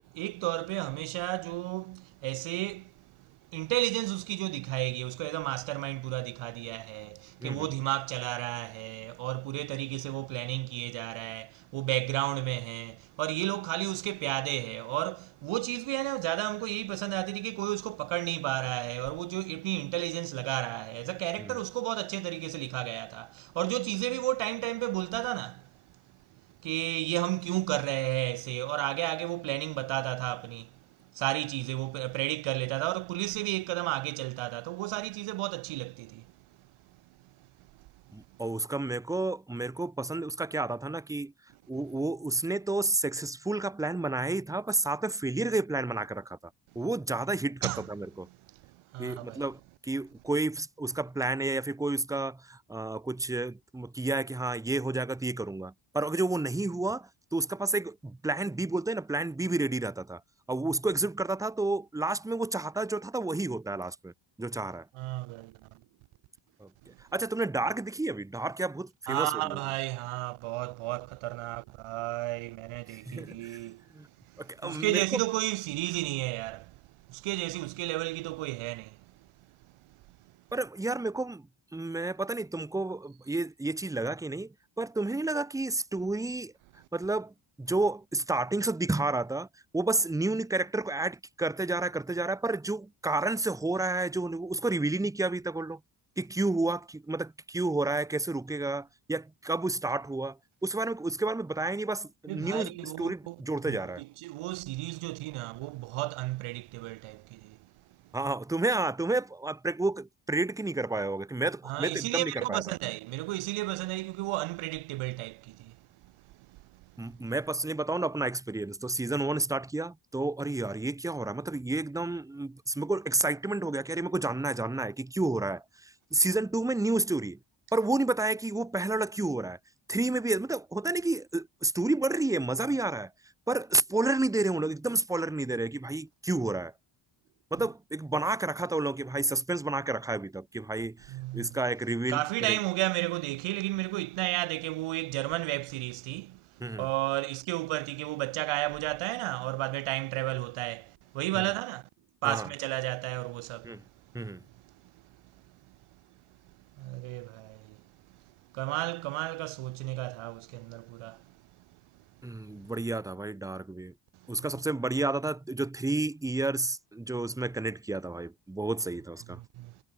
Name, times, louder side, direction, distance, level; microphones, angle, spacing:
voice 1, 0.1-25.7 26.6-30.8 31.1-36.3 47.6-47.9 48.6-49.4 64.9-65.8 69.1-73.8 74.3-76.8 77.1-79.1 102.3-103.4 103.7-107.6 111.7-115.8 141.1-141.6 142.1-151.9 152.2-154.2 154.6-155.0 155.7-155.8 156.8-157.8 158.5-161.3 164.2-164.5 169.3-169.8, right 19 dB, 85° right, 0.7 m, -33 dB
voice 2, 38.1-41.3 41.7-46.4 46.7-48.3 49.0-60.2 60.5-64.1 64.4-64.9 66.6-66.7 67.1-69.6 72.9-73.6 73.9-74.1 74.4-75.0 80.5-81.5 81.7-86.5 86.9-89.5 89.7-95.8 96.2-104.0 108.1-112.6 117.0-127.4 127.7-129.6 129.9-133.1 133.5-136.7 137.5-142.2 142.5-142.6 146.6-146.9 151.3-151.4 152.2-152.5 153.6-153.8 154.1-154.4 162.2-163.9 164.3-169.4, right 2 dB, 5° right, 0.7 m, -31 dB
cardioid pair, 140°, 48 cm